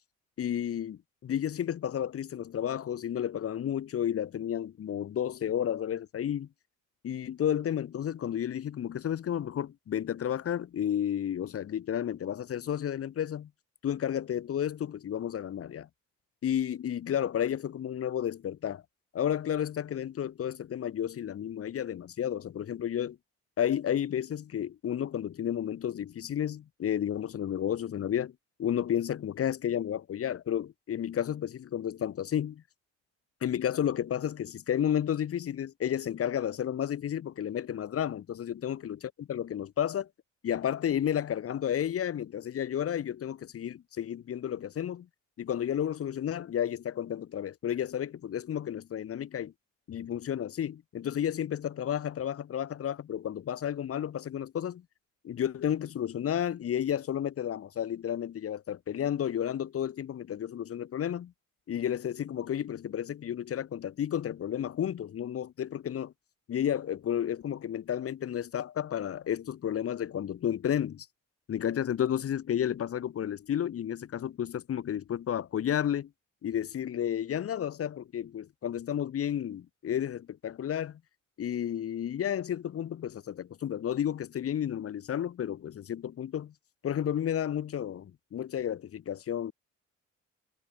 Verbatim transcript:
y, y ella siempre pasaba triste en los trabajos y no le pagaban mucho y la tenían como doce horas a veces ahí y todo el tema. Entonces, cuando yo le dije como que, ¿sabes qué? Mejor vente a trabajar y, o sea, literalmente vas a ser socia de la empresa, tú encárgate de todo esto, pues y vamos a ganar ya. Y, y claro, para ella fue como un nuevo despertar. Ahora, claro está que dentro de todo este tema yo sí la mimo a ella demasiado. O sea, por ejemplo, yo, hay, hay veces que uno cuando tiene momentos difíciles, eh, digamos en los negocios, en la vida, uno piensa como que "Ah, es que ella me va a apoyar", pero en mi caso específico no es tanto así. En mi caso lo que pasa es que si es que hay momentos difíciles, ella se encarga de hacerlo más difícil porque le mete más drama. Entonces yo tengo que luchar contra lo que nos pasa y aparte irme la cargando a ella mientras ella llora y yo tengo que seguir, seguir viendo lo que hacemos. Y cuando ya logro solucionar, ya ella está contenta otra vez. Pero ella sabe que pues, es como que nuestra dinámica y, y funciona así. Entonces ella siempre está, trabaja, trabaja, trabaja, trabaja, pero cuando pasa algo malo, pasa algunas cosas, yo tengo que solucionar y ella solo mete drama. O sea, literalmente ella va a estar peleando, llorando todo el tiempo mientras yo soluciono el problema. Y yo les decía como que, oye, pero es que parece que yo luchara contra ti, contra el problema juntos, no, no sé por qué no. Y ella eh, pues, es como que mentalmente no está apta para estos problemas de cuando tú emprendes, ¿me cachas? Entonces no sé si es que a ella le pasa algo por el estilo y en ese caso tú estás como que dispuesto a apoyarle y decirle ya nada, o sea, porque pues cuando estamos bien eres espectacular y ya en cierto punto pues hasta te acostumbras. No digo que esté bien ni normalizarlo, pero pues en cierto punto, por ejemplo, a mí me da mucho, mucha gratificación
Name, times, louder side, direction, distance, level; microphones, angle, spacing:
voice 1, 0.4-6.5 7.0-13.5 13.8-15.9 16.4-18.8 19.1-23.2 23.6-28.3 28.6-32.6 33.4-40.0 40.4-45.1 45.4-49.5 49.9-54.8 55.2-61.3 61.7-66.1 66.5-71.1 71.5-76.1 76.4-81.0 81.4-86.5 86.8-89.5, left 10 dB, 50° left, 1.0 m, -32 dB
cardioid pair, 90°, 30 cm